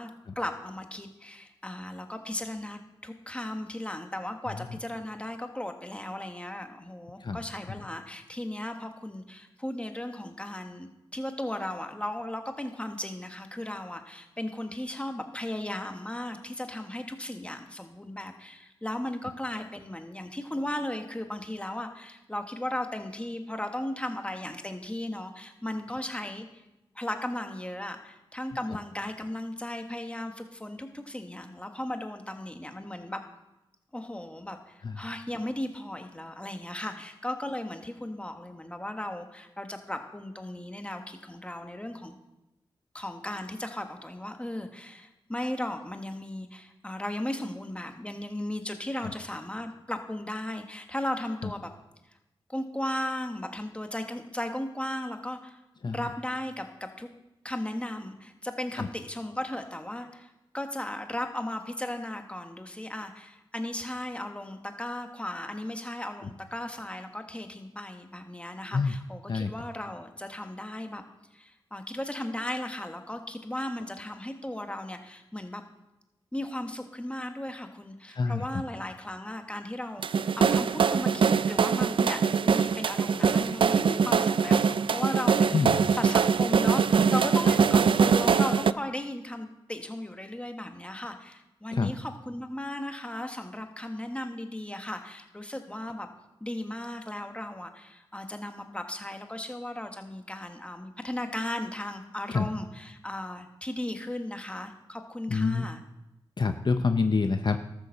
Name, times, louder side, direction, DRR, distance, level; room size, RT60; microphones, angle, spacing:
voice 1, 0.0-26.5 26.9-33.2 33.9-42.1 42.9-51.7 52.5-55.6 55.9-57.1 57.4-71.0 71.3-75.6 76.3-85.6 85.9-96.1 96.4-105.8, left 1 dB, 10° left, 5 dB, 1.5 m, -36 dB
voice 2, 78.1-78.6 85.5-85.8 91.7-91.9 102.3-102.5 105.3-105.7 106.4-107.6, left 4 dB, 50° left, 8 dB, 0.7 m, -27 dB
sound 1, 80.0-88.7, right 6 dB, 65° right, 0.4 m, -23 dB
13.0 x 7.0 x 6.6 m, 0.93 s
cardioid pair, 60°, 9 cm